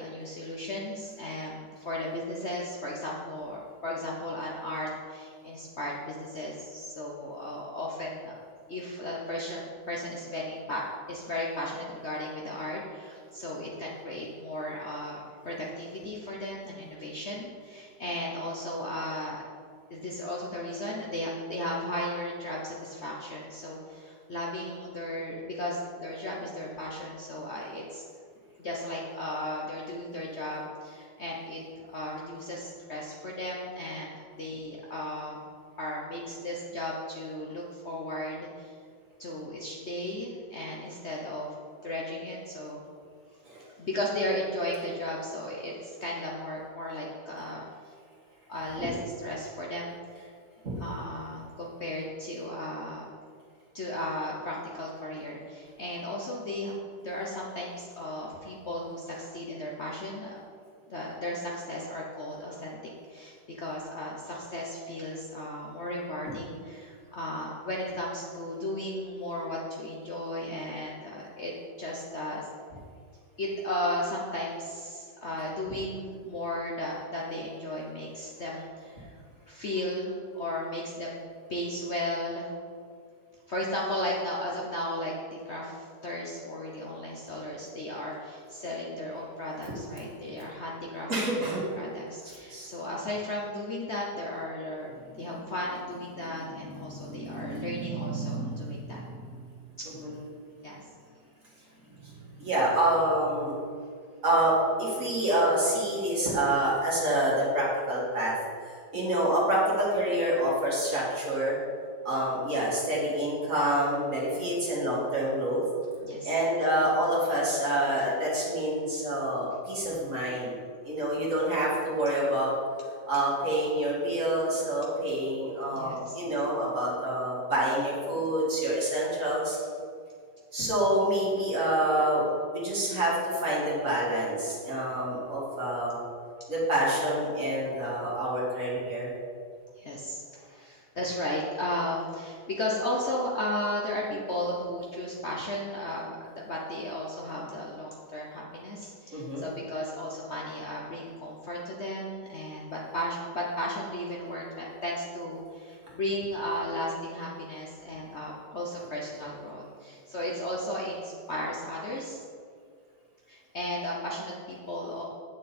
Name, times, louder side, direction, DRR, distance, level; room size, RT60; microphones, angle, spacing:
voice 1, 0.0-8.3 8.7-19.4 19.9-28.0 28.6-31.6 31.9-35.4 35.8-38.8 39.2-41.5 41.8-42.8 43.8-47.7 48.5-49.0 49.2-50.3 50.8-53.1 53.7-56.7 57.0-60.4 60.9-62.8 63.1-71.5 71.8-72.5 73.4-79.1 79.5-81.2 81.5-82.5 83.5-99.0 99.8-99.9 100.6-100.8 101.6-101.7 108.9-109.2 114.3-114.6 116.0-116.4 125.7-126.2 138.5-138.7 139.8-162.2 163.3-165.0, left 1 dB, 50° left, -3 dB, 1.0 m, -35 dB
voice 2, 91.1-91.6 92.5-92.7 96.4-99.2 100.0-100.1 102.0-102.1 102.4-103.5 104.2-108.3 108.6-111.6 112.0-115.6 116.2-120.6 120.8-122.5 123.1-129.6 130.5-132.3 132.5-136.0 136.5-139.1 149.1-149.4, right 1 dB, 45° right, -5 dB, 2.4 m, -27 dB
8.7 x 6.6 x 4.3 m, 2.1 s
omnidirectional pair, 1.9 m